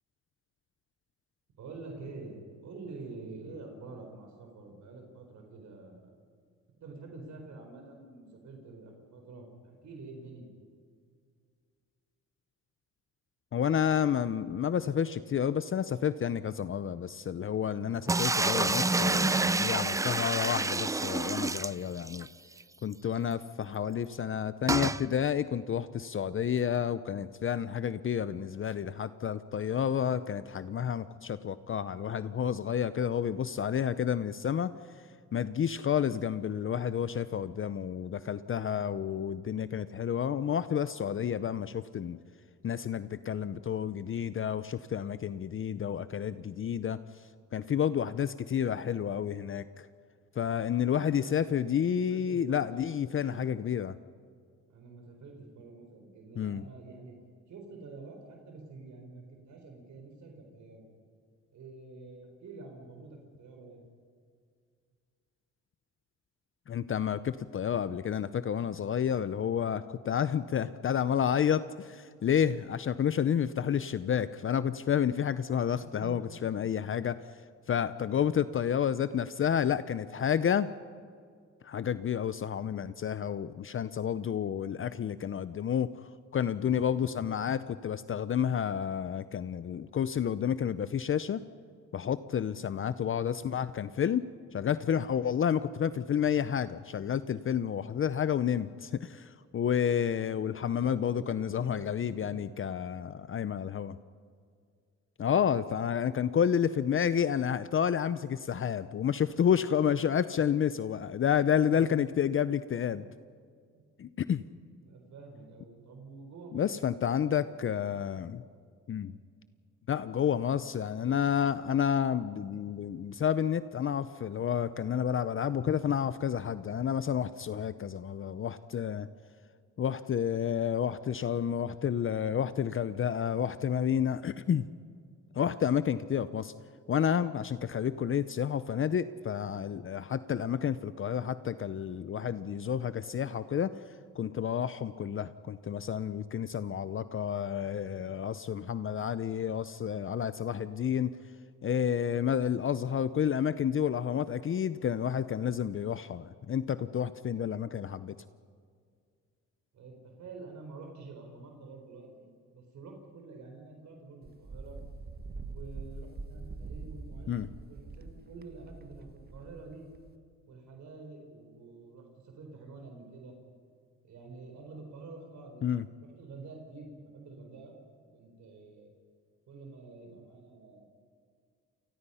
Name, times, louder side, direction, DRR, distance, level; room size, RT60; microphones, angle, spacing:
voice 1, 1.5-6.1 6.8-10.5 50.8-53.6 54.7-57.2 57.5-60.9 61.5-63.8 75.7-76.4 100.0-102.8 111.6-112.4 113.7-113.8 114.8-116.7 117.2-117.8 159.7-162.3 162.5-164.8 165.5-169.8 170.4-173.4 174.0-177.7 178.1-178.9 179.5-180.8, right 3 dB, 70° right, 3 dB, 4.3 m, -48 dB
voice 2, 13.5-22.3 22.8-34.7 35.3-42.2 42.6-49.9 50.3-53.9 56.4-56.6 66.7-77.2 77.7-80.7 81.6-91.4 91.9-94.2 94.5-104.0 105.2-113.1 114.0-114.4 116.5-118.4 118.9-119.2 119.9-129.1 129.8-134.7 135.3-136.5 136.9-151.1 151.6-158.1 167.3-167.5 175.6-175.8, left 8 dB, 45° left, 14 dB, 0.7 m, -30 dB
sound 1, 18.1-22.3 22.6-22.7 22.9-23.0 24.7-25.0, right 3 dB, 10° right, 0.5 m, -28 dB
Wind, 164.2-170.2, right 3 dB, 30° right, 1.6 m, -44 dB
28.5 x 20.0 x 5.7 m, 2.1 s
cardioid pair, 90°, 30 cm